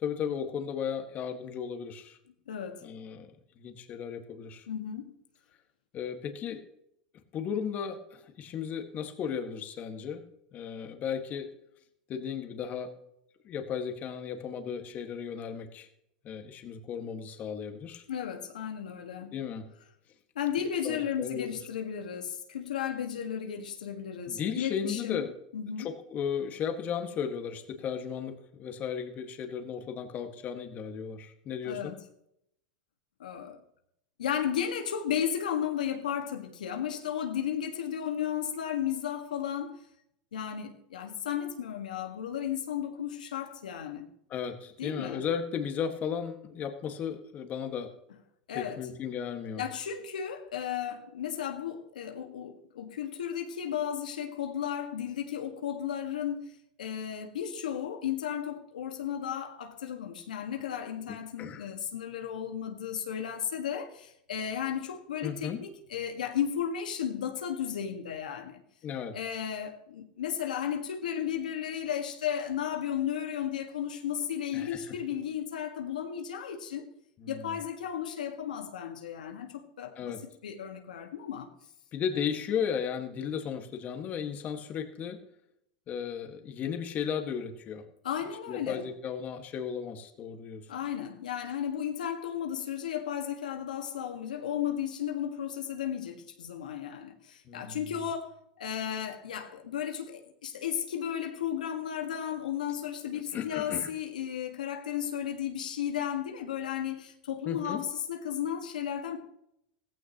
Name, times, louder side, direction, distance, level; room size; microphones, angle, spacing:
voice 1, 0.0-2.2 2.8-4.7 5.9-6.6 7.3-10.2 10.5-11.5 12.1-12.9 13.4-15.9 16.2-18.0 19.3-19.7 20.8-21.6 24.3-25.3 25.8-32.0 44.3-47.9 48.5-49.6 61.1-61.7 65.2-65.6 68.8-69.2 74.5-75.0 77.2-77.5 80.0-80.2 81.9-85.2 85.9-87.8 88.5-90.7 97.5-97.9 103.3-103.9 107.5-107.8, left 7 dB, 40° left, 1.7 m, -35 dB
voice 2, 2.5-2.8 4.7-5.1 18.1-19.3 20.3-25.2 25.5-25.9 31.6-31.9 33.2-33.6 34.2-39.8 40.3-44.1 44.8-45.2 48.5-48.8 49.6-56.5 56.8-68.6 69.1-76.9 77.3-81.5 88.0-88.8 90.7-109.2, left 9 dB, 90° left, 1.7 m, -34 dB
15.5 x 15.5 x 3.0 m
hypercardioid pair, 105°, 4 cm